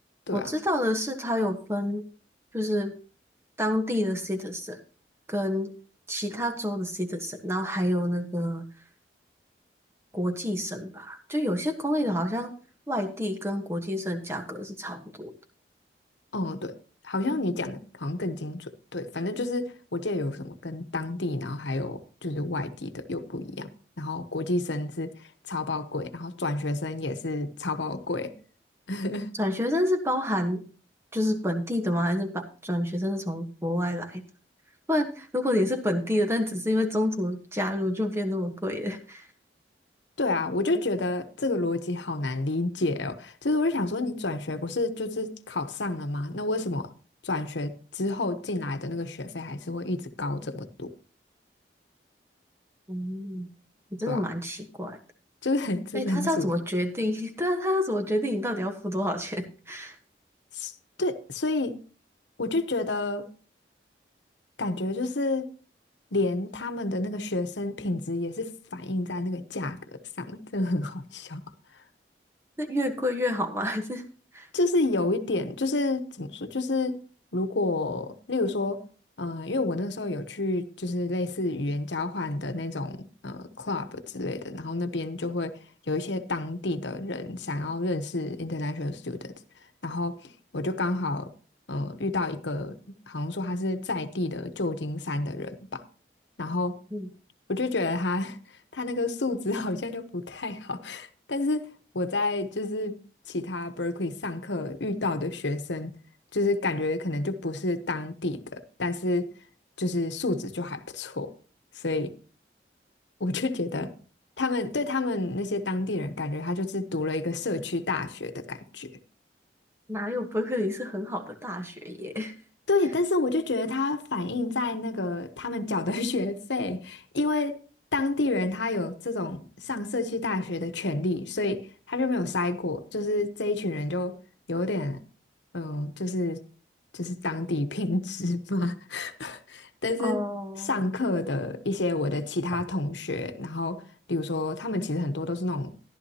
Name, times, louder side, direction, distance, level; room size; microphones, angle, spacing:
voice 1, 0.3-2.1 2.5-2.9 3.6-4.8 5.3-5.7 6.1-8.7 10.1-12.5 12.9-15.3 29.4-30.6 31.1-34.2 34.9-39.2 52.9-53.5 53.9-55.0 55.9-60.0 72.6-74.0 74.3-74.5 96.9-97.1 119.9-122.3 140.0-140.7, left 1 dB, 15° right, 1.2 m, -28 dB
voice 2, 16.3-16.7 17.0-23.7 24.0-28.3 28.9-29.3 40.2-46.9 47.2-50.9 54.1-54.2 55.4-56.5 60.5-60.7 61.0-61.8 62.4-63.3 64.6-65.5 66.1-69.8 70.2-71.4 74.5-77.0 77.3-78.8 79.2-85.6 85.9-89.3 89.8-91.3 91.7-92.7 93.1-95.8 96.4-96.8 97.5-98.4 98.7-103.0 103.3-105.9 106.3-109.3 109.8-111.3 111.7-112.1 113.2-113.9 114.4-118.9 122.7-127.6 127.9-134.2 134.5-135.0 135.5-136.4 136.9-140.2 140.6-143.8 144.1-145.7, left 2 dB, 80° left, 1.1 m, -29 dB
14.0 x 11.5 x 2.9 m
head